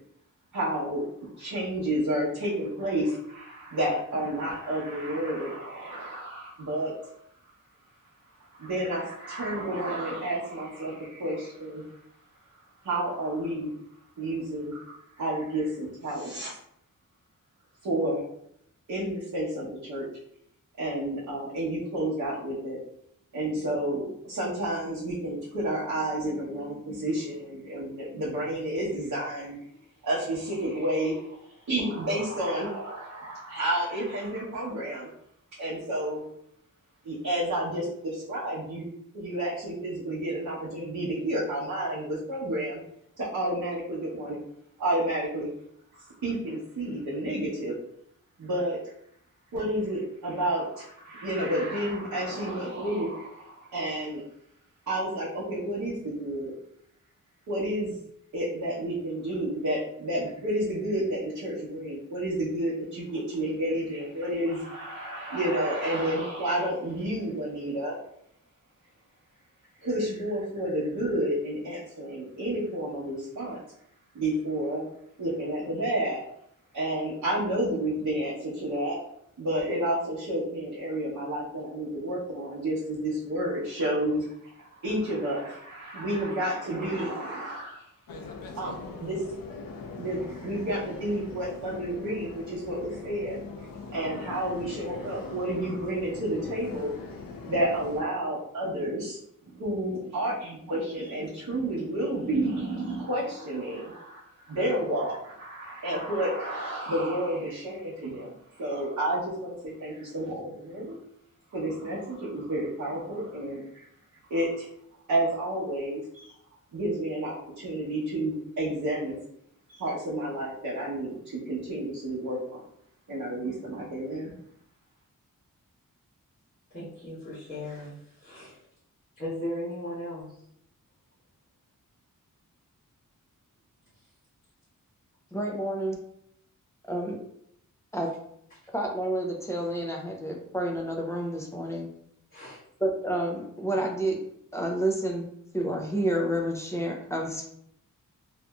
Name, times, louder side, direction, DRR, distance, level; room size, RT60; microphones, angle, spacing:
voice 1, 0.5-1.0 1.4-6.9 8.5-12.0 12.8-13.7 14.2-16.3 17.8-18.2 18.9-20.0 20.8-22.8 23.3-29.6 30.0-31.4 31.7-35.1 35.6-36.2 37.0-42.8 43.2-44.4 44.8-45.5 45.9-47.7 48.4-48.9 49.5-54.2 54.9-56.5 57.5-58.0 58.3-68.0 69.8-73.6 74.1-74.9 75.2-76.2 76.7-79.0 79.4-87.9 88.6-89.2 90.0-93.4 93.9-96.9 97.4-99.2 99.5-104.2 104.5-111.0 111.5-113.9 114.3-114.7 115.1-116.3 116.7-119.1 119.7-122.6 123.1-124.3, right 1 dB, 65° right, -7 dB, 0.8 m, -30 dB
sound 1, 15.9-16.6 27.9-28.0, right 1 dB, 35° right, 0.9 m, -41 dB
sound 2, 88.1-98.0, left 3 dB, 80° left, 0.5 m, -41 dB
voice 2, 126.7-128.6 129.2-130.4 142.3-142.6, left 1 dB, 25° left, -15 dB, 1.2 m, -37 dB
voice 3, 135.3-136.0 136.9-137.2 137.9-138.1 138.7-141.9 142.8-144.2 144.5-147.5, right 1 dB, 10° left, 0 dB, 0.4 m, -29 dB
2.9 x 2.5 x 2.2 m, 0.72 s
wide cardioid pair, 150°, 34 cm